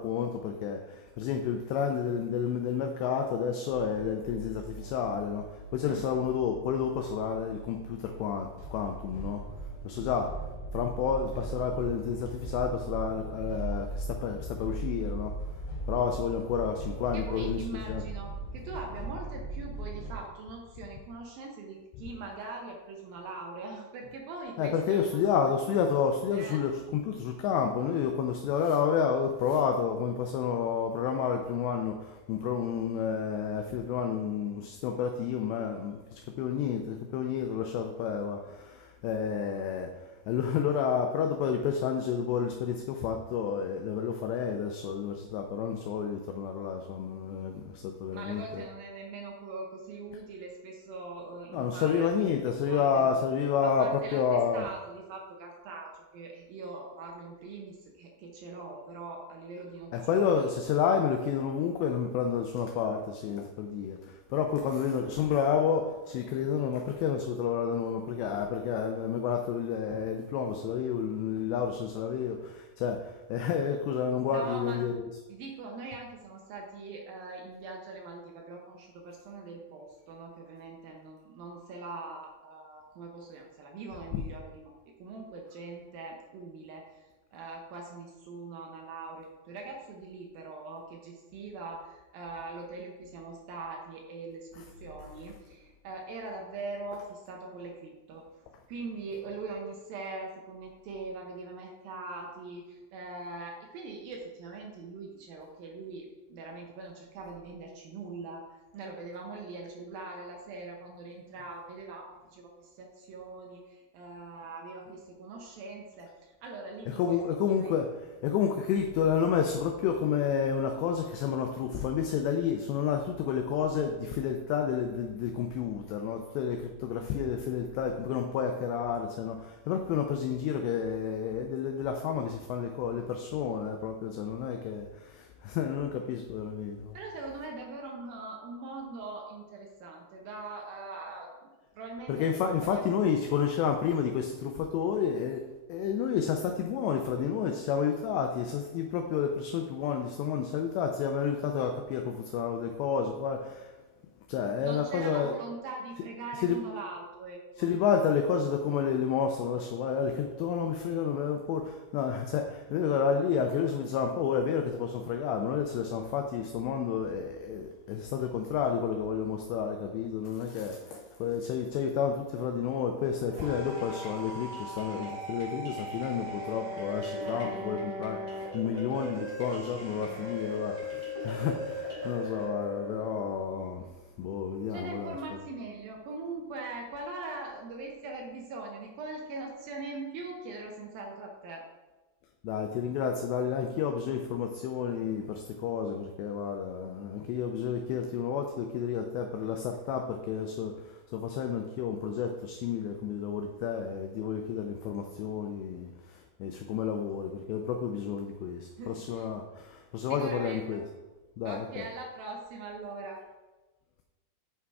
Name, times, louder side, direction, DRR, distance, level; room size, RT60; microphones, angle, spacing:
voice 1, 0.0-9.4 9.8-10.3 10.7-15.3 15.9-18.0 24.6-48.7 51.5-54.7 59.9-75.1 84.1-84.2 116.9-137.0 142.1-145.4 145.7-153.7 154.3-155.3 156.4-156.6 157.6-183.9 184.2-185.2 192.4-210.8 211.4-211.8, left 7 dB, 80° left, 4 dB, 2.6 m, -30 dB
sound 1, 3.7-20.2, right 2 dB, 35° left, 3.4 m, -39 dB
voice 2, 17.1-25.5 26.3-26.6 48.1-52.1 52.6-53.1 53.6-60.4 74.3-74.8 75.3-98.3 98.7-117.2 117.5-117.7 136.9-141.3 141.7-143.1 154.6-157.7 177.1-177.7 184.7-191.7 208.8-209.3 210.1-210.8 211.4-213.2, right 3 dB, 75° right, 1 dB, 2.1 m, -42 dB
sound 2, 173.0-183.4, left 1 dB, 55° right, 3.7 m, -38 dB
sound 3, 173.8-182.1, equal, 10° right, 2.2 m, -49 dB
8.6 x 5.9 x 4.7 m, 1.2 s
omnidirectional pair, 5.4 m